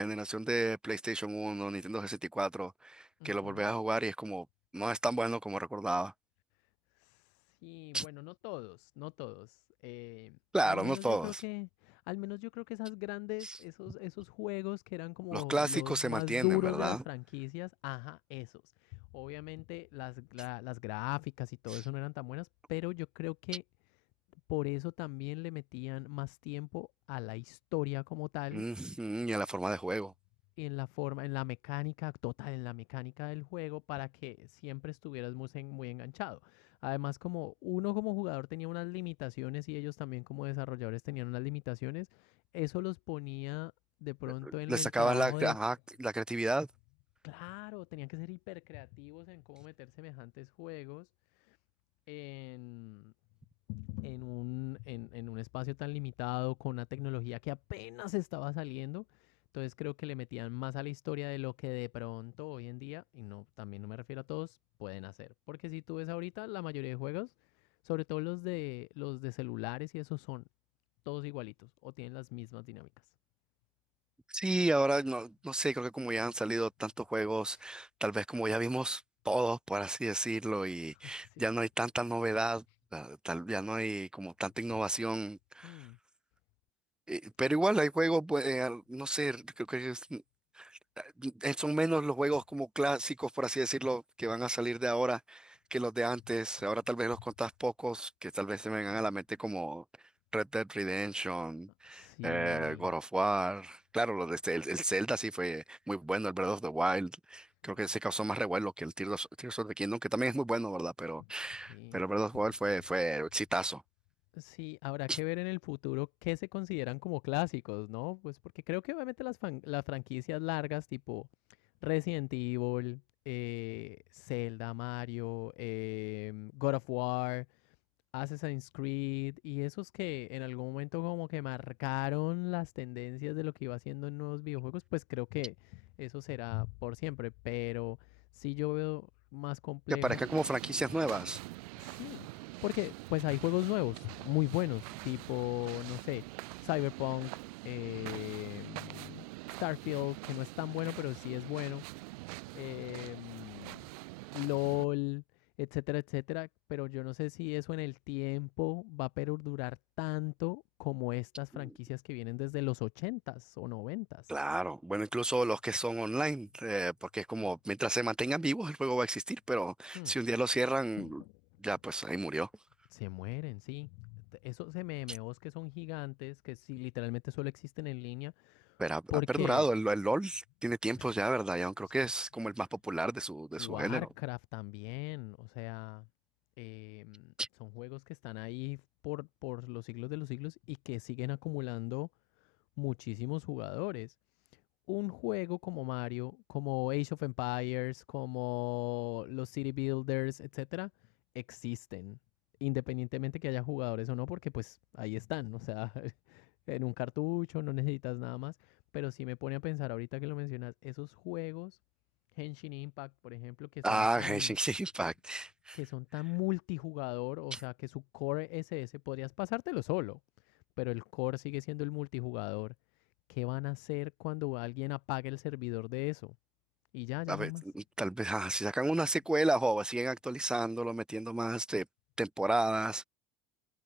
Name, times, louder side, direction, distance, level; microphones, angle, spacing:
voice 1, 0.0-4.5 4.7-6.1 7.9-8.1 10.5-11.4 13.4-13.6 15.3-17.0 21.7-21.8 28.5-30.1 44.4-46.7 74.3-82.6 82.9-85.9 87.1-90.2 90.6-99.8 100.3-113.8 115.1-115.2 140.0-141.4 161.5-161.7 164.3-171.2 171.6-172.5 178.8-179.0 179.3-184.1 187.4-187.5 213.8-215.8 227.3-231.9 232.2-233.1, right 1 dB, 5° right, 0.7 m, -33 dB
voice 2, 3.2-3.7 7.0-7.3 7.6-10.4 10.6-23.6 24.5-28.6 30.6-43.7 44.0-45.6 47.2-51.1 52.1-53.1 53.7-67.3 67.8-70.4 71.0-72.9 81.3-81.4 85.6-86.0 98.9-99.0 101.9-102.9 111.5-112.0 114.3-118.4 118.7-121.3 121.8-127.7 128.1-139.1 139.3-140.2 141.8-146.2 146.6-147.3 147.6-149.2 149.6-151.8 152.5-153.8 154.3-155.2 155.6-164.3 169.9-170.1 171.0-171.1 172.9-178.8 179.1-179.7 181.0-181.1 183.6-186.0 186.6-187.3 187.6-192.1 192.8-194.1 194.9-200.9 201.3-202.2 202.6-211.8 212.4-214.5 215.7-220.2 220.5-222.7 223.3-226.3 226.9-227.6, left 40 dB or more, 75° left, 2.7 m, -37 dB
sound 1, 140.0-154.8, right 23 dB, 90° right, 4.0 m, -45 dB
supercardioid pair, 130°, 18 cm